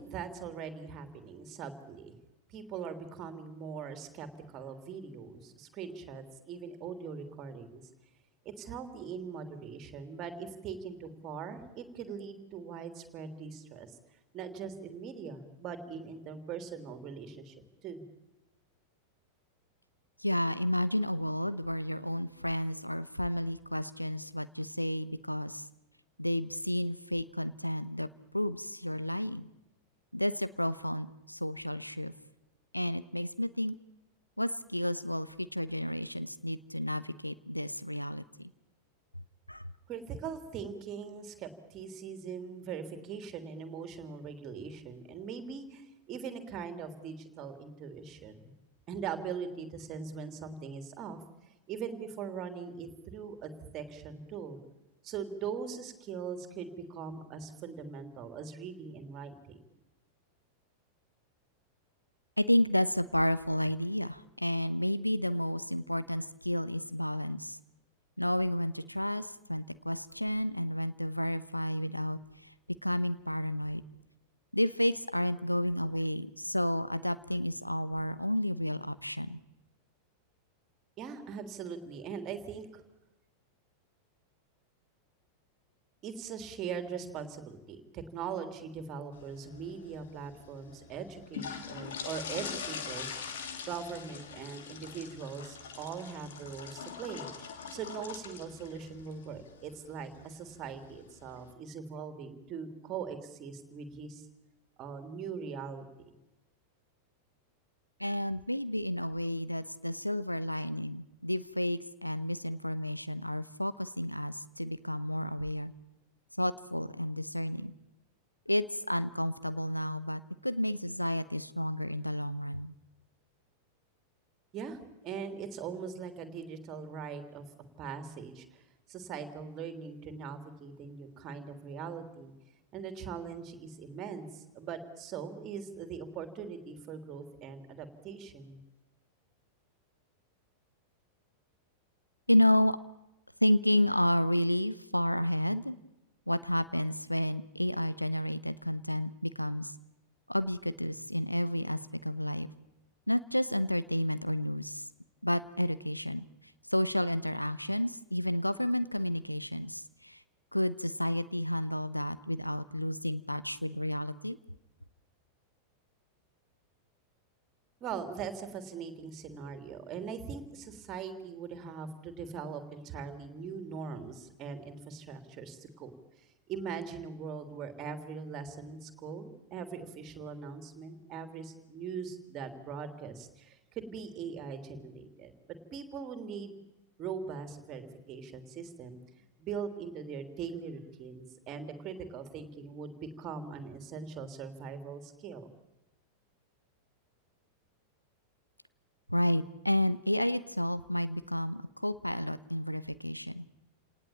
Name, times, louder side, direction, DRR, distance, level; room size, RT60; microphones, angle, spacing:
voice 1, 0.0-2.2 2.5-7.9 8.6-13.9 14.3-17.5 17.8-18.0 39.9-48.5 48.9-51.2 51.7-54.6 55.0-59.6 81.0-82.8 86.0-97.3 97.7-104.2 104.8-105.9 124.5-127.4 127.8-128.6 128.9-132.3 132.7-138.6 167.8-175.9 176.2-185.3 185.7-186.6 187.0-195.5, right 6 dB, 35° right, 9 dB, 3.3 m, -41 dB
voice 2, 20.2-25.7 26.2-28.1 28.3-29.5 30.1-32.1 32.7-33.7 34.4-38.5 39.5-39.6 62.4-67.6 68.2-72.5 72.8-73.8 74.5-79.4 108.0-115.7 116.4-117.7 118.5-122.7 142.3-142.8 143.4-145.8 146.3-149.7 150.3-152.5 153.1-154.9 155.2-156.3 156.7-160.2 160.5-164.4 199.1-203.5, left 1 dB, 90° left, 14 dB, 1.0 m, -31 dB
sound 1, 89.1-101.5, left 6 dB, 60° left, 2.8 m, -44 dB
29.0 x 19.0 x 8.9 m, 1.0 s
figure-of-eight pair, 90°, 0 cm